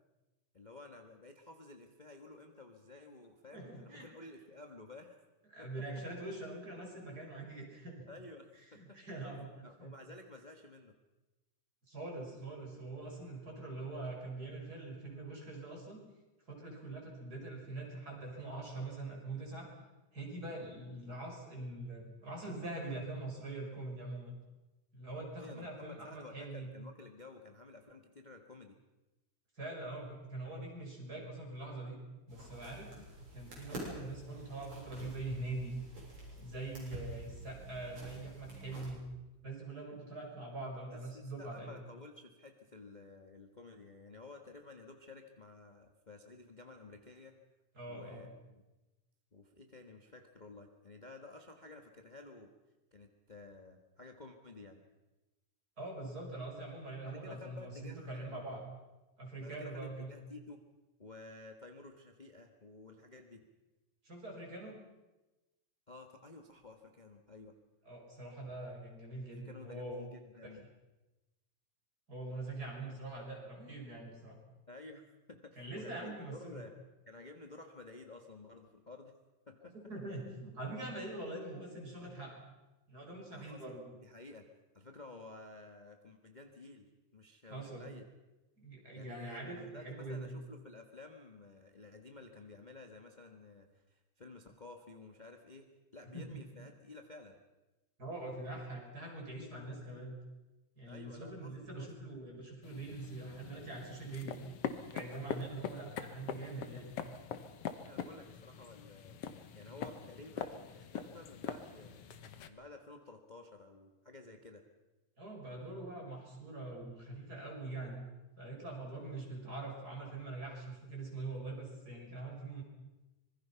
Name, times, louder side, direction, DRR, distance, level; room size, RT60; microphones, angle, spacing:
voice 1, 0.5-5.2 5.6-5.7 8.1-9.0 9.4-10.9 25.4-28.8 32.9-33.1 40.9-47.3 47.9-48.6 49.3-52.5 52.9-54.8 57.0-58.6 59.4-60.6 61.0-63.4 65.9-67.5 69.4-70.7 74.7-76.7 77.1-79.1 79.5-79.7 83.3-84.5 84.7-88.1 88.9-95.7 95.9-97.4 100.8-101.9 107.7-112.0 112.5-114.6, left 3 dB, 35° left, 4 dB, 0.7 m, -53 dB
voice 2, 3.5-4.1 5.5-8.1 8.7-9.5 9.8-9.9 11.9-16.0 16.5-19.7 20.1-24.4 24.9-26.7 29.6-32.0 32.3-33.0 33.3-35.7 36.1-39.0 39.4-41.8 47.8-48.3 55.8-58.6 59.2-60.2 64.0-64.8 67.9-70.0 70.4-70.5 72.1-74.4 75.6-76.6 79.9-82.4 82.9-83.8 87.4-87.9 88.6-90.4 96.1-96.4 98.0-100.2 100.8-104.4 104.9-106.9 115.2-118.0 118.4-122.6, right 2 dB, 30° right, 0 dB, 6.1 m, -43 dB
sound 1, 32.3-38.9, right 1 dB, 45° right, 7.8 m, -48 dB
sound 2, 102.6-112.5, left 7 dB, 60° left, 2.0 m, -44 dB
26.0 x 21.5 x 5.8 m, 1.1 s
omnidirectional pair, 3.3 m